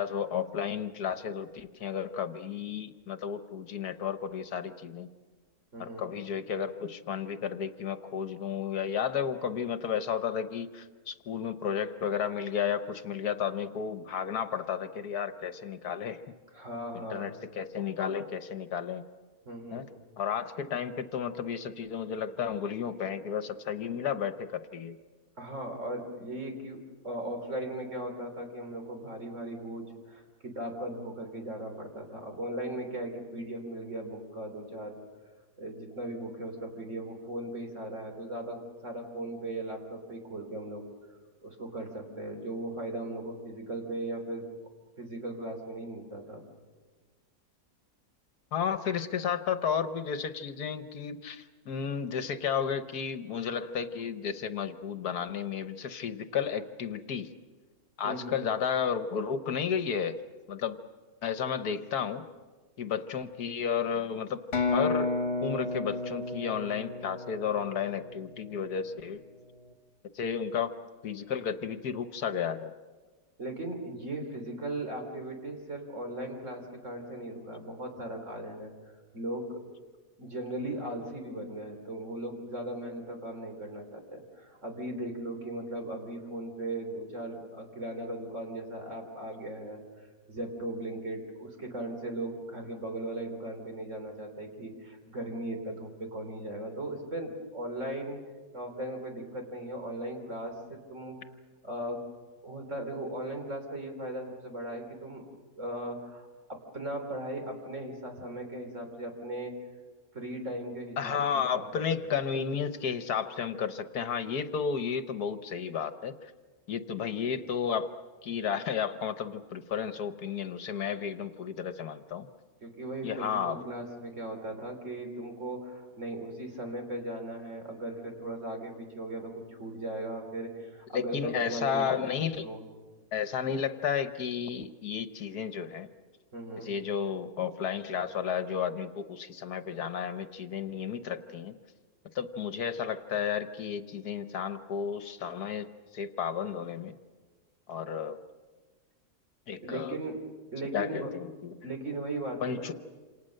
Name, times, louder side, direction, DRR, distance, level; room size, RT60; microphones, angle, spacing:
voice 1, 0.0-5.1 5.8-16.3 16.9-19.0 19.7-19.9 20.2-25.0 48.5-57.3 58.0-60.2 60.5-60.8 61.2-62.3 62.8-64.4 64.7-65.1 65.4-69.2 70.1-70.8 71.0-72.7 111.0-116.3 116.7-117.9 118.2-122.3 123.0-123.6 130.9-132.5 133.1-135.9 136.6-141.6 142.1-147.0 147.7-148.2 149.5-150.0 150.7-151.6 152.4-152.7, left 7 dB, 70° left, 10 dB, 1.5 m, -32 dB
voice 2, 5.7-6.0 16.5-17.3 19.5-19.9 25.4-35.0 35.6-40.9 41.4-44.4 45.0-46.4 58.0-58.5 73.4-78.7 79.1-79.6 80.2-98.2 98.5-101.2 101.6-102.0 102.4-105.3 105.6-109.5 110.1-111.7 117.1-117.2 122.6-131.9 132.4-132.6 136.3-136.7 149.6-150.2 150.5-151.1 151.6-152.7, right 1 dB, 45° right, 4 dB, 3.9 m, -38 dB
sound 1, 64.5-68.3, left 3 dB, 50° left, 2.3 m, -32 dB
28.0 x 27.5 x 6.6 m, 1.4 s
omnidirectional pair, 1.7 m